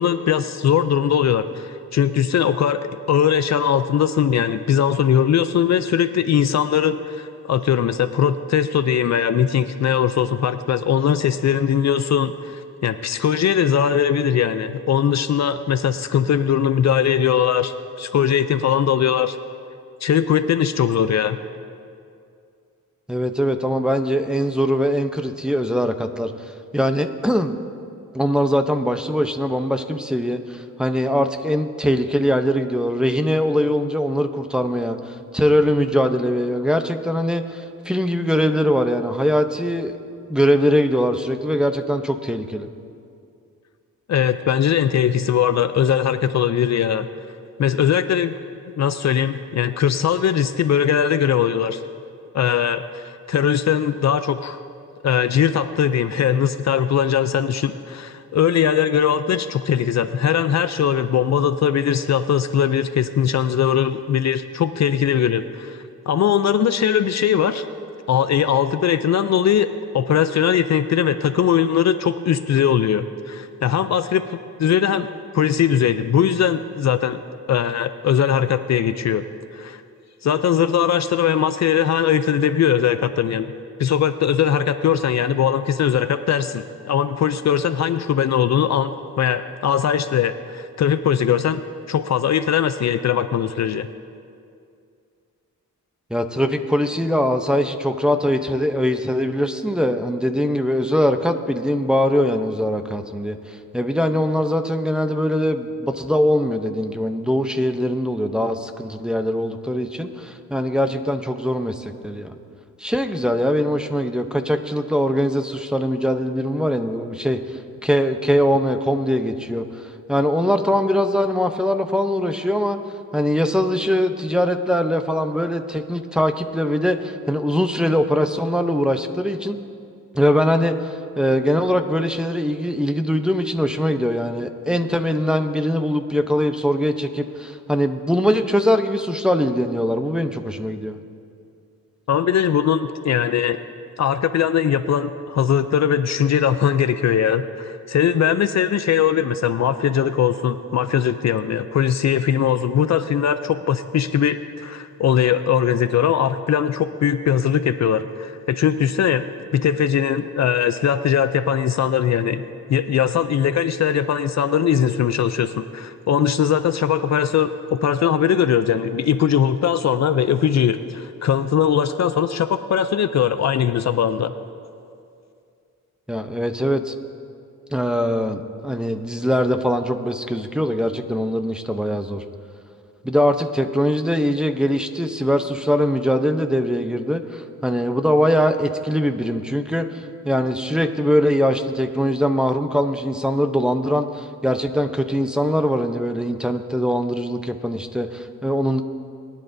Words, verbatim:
biraz zor durumda oluyorlar. Çünkü düşünsene o kadar ağır eşyanın altındasın, yani bir zaman sonra yoruluyorsun ve sürekli insanları, atıyorum mesela protesto diyeyim veya miting, ne olursa olsun fark etmez, onların seslerini dinliyorsun. Yani psikolojiye de zarar verebilir yani. Onun dışında mesela sıkıntılı bir durumda müdahale ediyorlar. Psikoloji eğitim falan da alıyorlar. Çevik kuvvetlerin işi çok zor ya. Evet evet, ama bence en zoru ve en kritiği özel harekatlar. Yani onlar zaten başlı başına bambaşka bir seviye. Hani artık en tehlikeli yerlere gidiyorlar. Rehine olayı olunca onları kurtarmaya, terörle mücadeleye. Gerçekten hani film gibi görevleri var yani. Hayati görevlere gidiyorlar sürekli ve gerçekten çok tehlikeli. Evet, bence de en tehlikesi bu arada özel hareket olabilir ya. Mesela özellikle nasıl söyleyeyim, yani kırsal ve riskli bölgelerde görev alıyorlar. Ee, teröristlerin daha çok e, cirit attığı diyeyim, nasıl bir tabir kullanacağını sen düşün. Öyle yerlere görev aldıkları için çok tehlikeli zaten. Her an her şey olabilir. Bomba da atılabilir, silahla da sıkılabilir, keskin nişancı da vurabilir. Çok tehlikeli bir görev. Ama onların da şöyle bir şey var. Al- e, Aldıkları eğitimden dolayı operasyonel yetenekleri ve takım oyunları çok üst düzey oluyor. Yani hem askeri düzeyde hem polisi düzeyde. Bu yüzden zaten e, özel harekat diye geçiyor. Zaten zırhlı araçları ve maskeleri hemen ayırt edilebiliyor özel harekatların yani. Bir sokakta özel harekat görsen yani bu adam kesin özel harekat dersin. Ama bir polis görsen hangi şubenin olduğunu an veya asayişle trafik polisi görsen çok fazla ayırt edemezsin yeleklere bakmadığın sürece. Ya trafik polisiyle asayişi çok rahat ayırt, ede- ayırt edebilirsin de hani dediğin gibi özel harekat bildiğin bağırıyor yani özel harekatım diye. Ya bir de hani onlar zaten genelde böyle de batıda olmuyor dediğin gibi. Hani doğu şehirlerinde oluyor daha sıkıntılı yerler oldukları için. Yani gerçekten çok zor meslekleri ya. Şey güzel ya, benim hoşuma gidiyor. Kaçakçılıkla organize suçlarla mücadele birimi var yani, bu şey K KOM, KOM diye geçiyor. Yani onlar tamam biraz daha hani mafyalarla falan uğraşıyor ama hani yasa dışı ticaretlerle falan böyle teknik takiple ve de hani uzun süreli operasyonlarla uğraştıkları için ve ben hani e, genel olarak böyle şeylere ilgi, ilgi duyduğum için hoşuma gidiyor yani. En temelinden birini bulup yakalayıp sorguya çekip hani bulmaca çözer gibi suçlarla ilgileniyorlar. Bu benim çok hoşuma gidiyor. Ama bir de bunun yani arka planda yapılan hazırlıkları ve düşünceyi de alman gerekiyor ya. Senin beğenme sebebin şey olabilir, mesela mafyacılık olsun, mafyacılık diyelim ya, polisiye filmi olsun. Bu tarz filmler çok basitmiş gibi olayı organize ediyor ama arka planda çok büyük bir hazırlık yapıyorlar. E çünkü düşünsene bir tefecinin, e, silah ticareti yapan insanların yani y- yasal illegal işler yapan insanların izni sürmeye çalışıyorsun. Onun dışında zaten Şafak operasyon, operasyon haberi görüyoruz yani bir ipucu bulduktan sonra ve ipucuyu kanıtına ulaştıktan sonra Şafak operasyonu yapıyorlar aynı günün sabahında. Ya evet evet. Ee, Hani dizilerde falan çok basit gözüküyor da gerçekten onların işi de bayağı zor. Bir de artık teknoloji de iyice gelişti. Siber suçlarla mücadele de devreye girdi. Hani bu da bayağı etkili bir birim. Çünkü yani sürekli böyle yaşlı teknolojiden mahrum kalmış insanları dolandıran gerçekten kötü insanlar var. Hani böyle internette dolandırıcılık yapan işte. E, onun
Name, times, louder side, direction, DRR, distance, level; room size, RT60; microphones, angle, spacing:
voice 1, 0.0-19.4 20.0-21.4 44.1-47.1 47.6-48.4 48.8-51.8 52.3-54.6 55.0-67.7 68.1-77.2 77.5-79.2 79.5-79.8 80.2-83.5 83.8-91.6 91.9-93.9 142.1-143.6 144.0-159.3 159.5-162.4 162.7-174.3, left 9 dB, 55° left, 12 dB, 0.5 m, -20 dB
voice 2, 23.1-27.5 28.1-40.0 40.3-42.7 96.1-112.3 112.8-119.8 120.1-122.8 123.1-129.6 130.1-141.0 176.1-176.9 177.7-182.2 183.0-198.8, equal, 5° right, 5 dB, 0.7 m, -22 dB
21.5 x 10.0 x 2.7 m, 2.4 s
cardioid pair, 90°, 32 cm